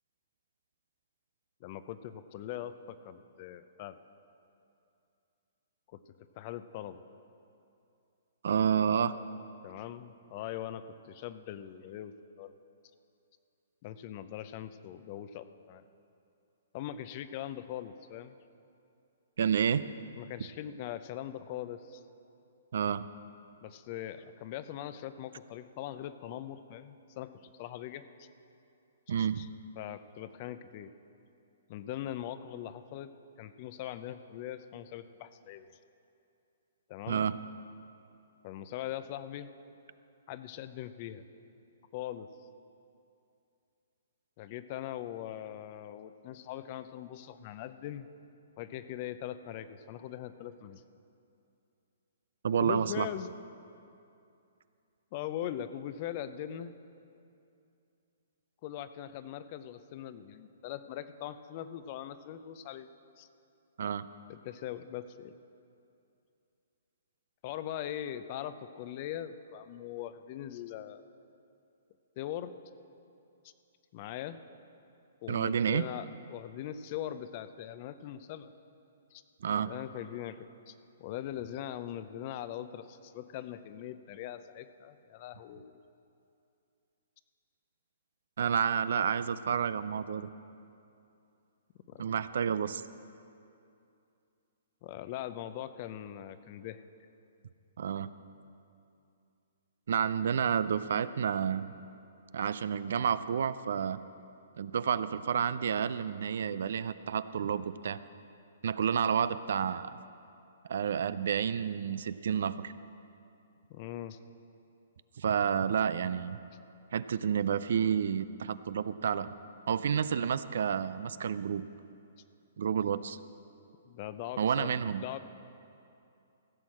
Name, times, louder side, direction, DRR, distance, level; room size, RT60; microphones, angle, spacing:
voice 1, 1.6-4.0 6.1-7.0 9.6-12.6 13.8-15.8 16.7-18.3 20.1-22.0 23.6-28.3 29.2-29.5 29.8-30.9 31.7-33.1 33.4-35.8 36.9-37.3 38.4-39.5 40.3-41.2 41.9-42.3 44.4-48.1 48.6-50.8 52.6-53.3 55.1-56.8 58.6-62.9 63.2-63.3 64.3-65.3 67.4-71.0 72.2-72.5 73.9-74.4 75.2-78.5 79.1-79.2 79.6-80.7 81.0-85.8 91.9-92.2 94.8-96.8 113.7-114.2 123.9-125.2, left 11 dB, 40° left, 12 dB, 0.5 m, -41 dB
voice 2, 8.4-9.1 19.4-19.8 22.7-23.1 29.1-29.5 37.1-37.4 52.4-53.1 63.8-64.1 75.3-75.8 79.4-79.7 88.4-90.3 92.0-92.8 97.8-98.1 99.9-101.7 102.3-104.0 104.6-108.0 108.6-110.0 110.7-112.7 115.2-116.4 116.9-119.3 119.7-121.6 122.6-123.2 124.4-125.0, right 7 dB, 70° right, 15 dB, 0.4 m, -30 dB
15.5 x 6.3 x 7.3 m, 2.6 s
hypercardioid pair, 140°, 0 cm